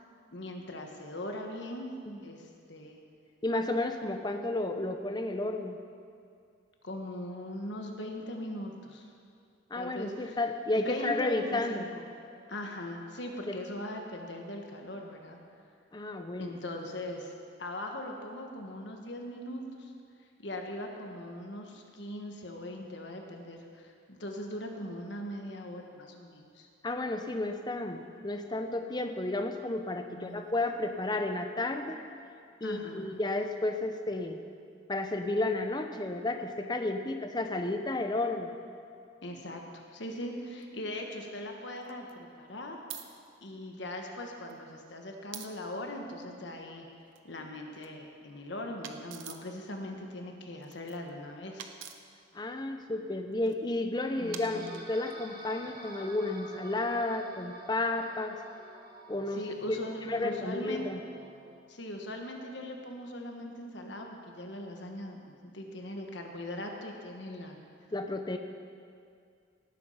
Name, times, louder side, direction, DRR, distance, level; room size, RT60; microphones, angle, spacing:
voice 1, 0.3-1.9 2.2-3.0 6.8-9.1 9.7-10.4 10.7-11.8 12.5-15.4 16.4-17.3 17.6-19.9 20.4-26.7 30.1-30.4 32.6-33.0 39.2-39.6 39.9-42.8 43.4-46.9 47.2-51.7 54.2-54.7 59.3-60.9 61.7-67.6, left 1 dB, 60° left, 2 dB, 1.4 m, -40 dB
voice 2, 3.4-5.8 9.7-11.9 13.5-13.7 15.9-16.6 26.8-32.0 32.6-34.4 34.9-38.5 52.3-58.4 59.1-59.4 59.7-59.8 60.0-61.0 67.9-68.4, left 2 dB, 20° left, 6 dB, 0.7 m, -32 dB
sound 1, 40.6-40.7 41.8-42.1 42.9-43.1 44.2-44.5 45.3-45.5 47.0-47.9 48.8-49.5 50.6-51.1 51.6-52.0 53.3-53.6 54.3-55.1, right 9 dB, 75° right, 0.8 m, -45 dB
sound 2, 53.9-61.6, right 1 dB, 25° right, 1.5 m, -50 dB
18.0 x 8.3 x 5.7 m, 2.4 s
head